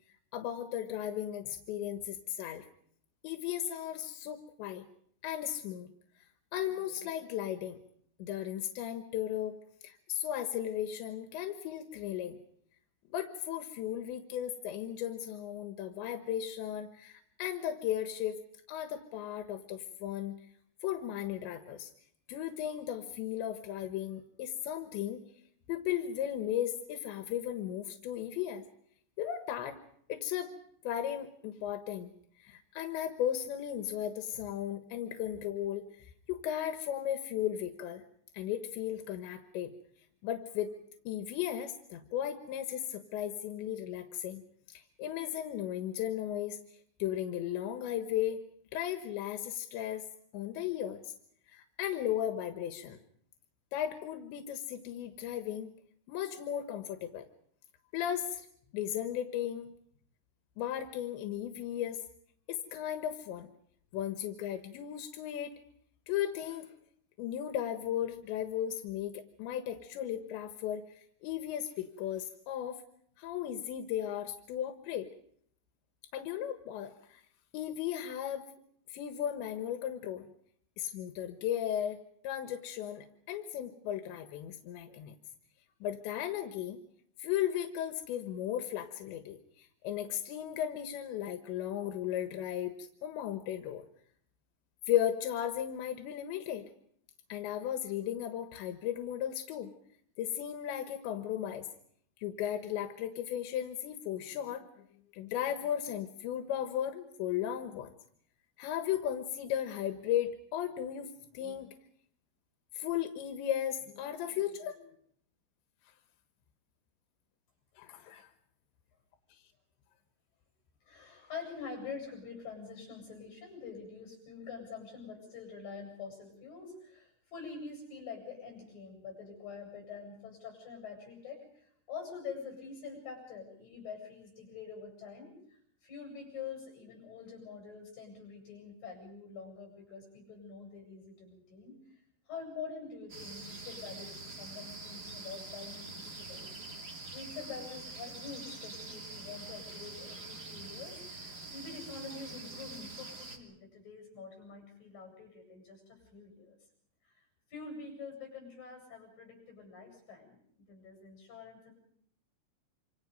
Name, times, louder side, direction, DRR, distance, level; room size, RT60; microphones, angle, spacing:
voice 1, 0.3-2.7 3.2-4.8 5.2-5.9 6.5-7.8 8.2-9.6 9.8-12.4 13.1-18.4 18.7-20.4 20.8-21.9 22.3-25.2 25.7-28.6 29.2-29.8 30.1-30.6 30.9-32.1 32.4-38.0 38.3-39.7 40.2-40.7 41.1-44.4 44.7-46.6 47.0-48.4 48.7-50.0 50.3-51.1 51.5-53.0 53.7-55.7 56.1-57.3 57.9-58.5 58.7-59.7 60.6-62.0 62.5-63.5 63.9-65.5 66.1-66.7 67.2-72.8 73.2-75.1 76.1-77.2 77.5-78.5 78.9-80.3 80.8-82.0 82.2-85.2 85.8-86.8 87.2-93.8 94.9-96.7 97.3-99.7 100.2-101.7 102.2-104.7 105.1-107.9 108.6-111.7 112.8-114.9 117.8-118.3 119.3-119.4, left 11 dB, 90° left, 7 dB, 3.6 m, -36 dB
voice 2, 120.9-141.8 142.3-146.5 146.8-156.6 157.5-161.7, left 5 dB, 50° left, 3 dB, 9.6 m, -46 dB
sound 1, 143.1-153.4, right 2 dB, 25° right, 2.6 m, -45 dB
27.5 x 26.5 x 5.4 m, 0.67 s
omnidirectional pair, 5.0 m